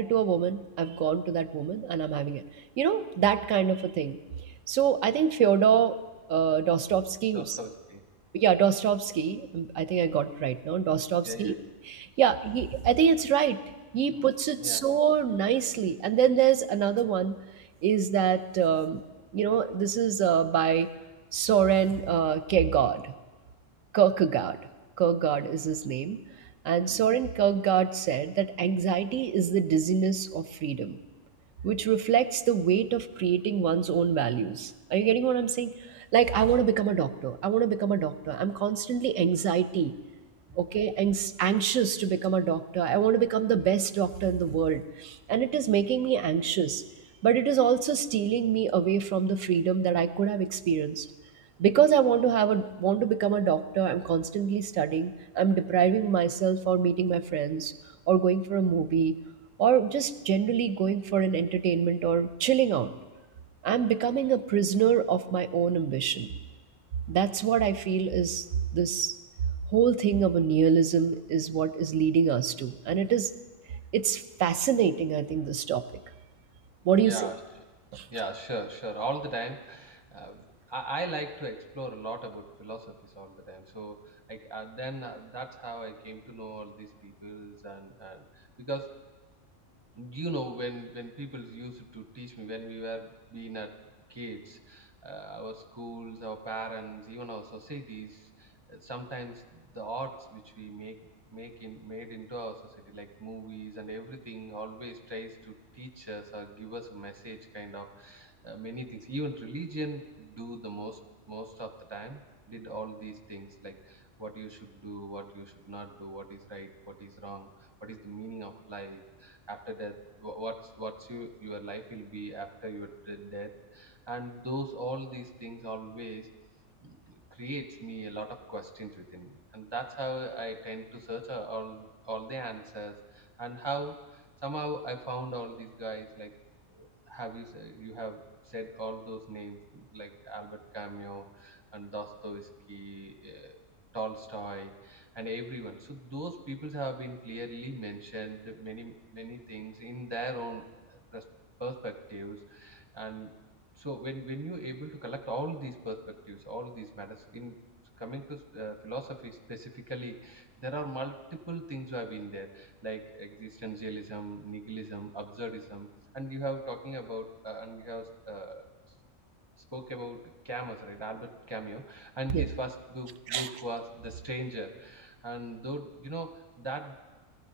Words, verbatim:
to a woman, I've gone to that woman, and I'm having it. You know, that kind of a thing. So I think Fyodor uh, Dostoevsky, Dostoevsky. yeah, Dostoevsky, I think I got it right now, Yeah, yeah, Dostoevsky. Yeah, he, I think it's right. He puts it yeah. so nicely. And then there's another one is that, um, you know, this is uh, by Soren uh, Kierkegaard. Kierkegaard. Kierkegaard is his name. And Soren Kierkegaard said that anxiety is the dizziness of freedom, which reflects the weight of creating one's own values. Are you getting what I'm saying? Like, I want to become a doctor. I want to become a doctor. I'm constantly anxiety, okay, Anx- anxious to become a doctor. I want to become the best doctor in the world. And it is making me anxious, but it is also stealing me away from the freedom that I could have experienced. Because I want to have a want to become a doctor, I'm constantly studying, I'm depriving myself for meeting my friends or going for a movie or just generally going for an entertainment or chilling out. I'm becoming a prisoner of my own ambition. That's what I feel is this whole thing of a nihilism is what is leading us to. And it is it's fascinating, I think, this topic. What do you say? Yeah, yeah, sure, sure. All the time, uh, I, I like to explore a lot about philosophies all the time. So, I, uh, then uh, that's how I came to know all these peoples, and and because you know when when people used to teach me when we were being at kids, uh, our schools, our parents, even our societies, uh, sometimes the arts which we make make in made into our society, like movies and everything, always tries to teach us or give us a message, kind of, uh, many things. Even religion do the most most of the time, did all these things, like what you should do, what you should not do, what is right, what is wrong, what is the meaning of life after death, wha- what's what's you, your life will be after your de- death. And those all these things always mm, creates me a lot of questions within me, and that's how I tend to search a- all all the answers. And how somehow I found all these guys, like, have you said, you have said all those names, like Albert Camus and Dostoevsky, uh, Tolstoy, and everyone. So those people have been clearly mentioned many many things in their own pers- perspectives. And so when when you're able to collect all these perspectives, all these matters, in coming to uh, philosophy specifically, there are multiple things who have been there, like existentialism, nihilism, absurdism. And you have talking about uh, and you have uh, spoke about Camus, right? Albert Camus, and Yeah. his first book, book was The Stranger. And though you know that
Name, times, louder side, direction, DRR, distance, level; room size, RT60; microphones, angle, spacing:
voice 1, 0.0-2.4 2.8-4.2 4.7-6.0 6.3-7.6 8.3-11.6 11.9-13.6 13.9-17.4 17.8-19.0 19.3-20.9 21.3-23.1 23.9-24.6 25.0-26.2 26.6-31.0 31.6-39.9 40.6-46.8 47.2-51.1 51.6-57.7 58.1-59.2 59.6-62.9 63.6-66.3 67.1-68.4 68.7-69.2 69.7-73.3 73.9-75.8 76.8-77.3 77.9-78.1 172.3-172.4 173.3-173.5, right 8 dB, 90° right, 12 dB, 1.0 m, -25 dB
voice 2, 7.3-8.0 11.2-11.6 14.1-14.3 14.6-14.8 26.9-27.1 77.0-77.4 78.1-88.9 89.9-93.8 94.1-101.1 101.3-111.0 111.3-112.2 112.5-126.3 126.8-136.3 136.7-143.6 143.9-151.2 151.6-153.3 153.8-157.6 158.0-165.9 166.1-168.6 169.7-176.9, right 2 dB, 25° right, 5 dB, 0.7 m, -39 dB
22.5 x 15.0 x 2.7 m, 1.2 s
omnidirectional pair, 1.3 m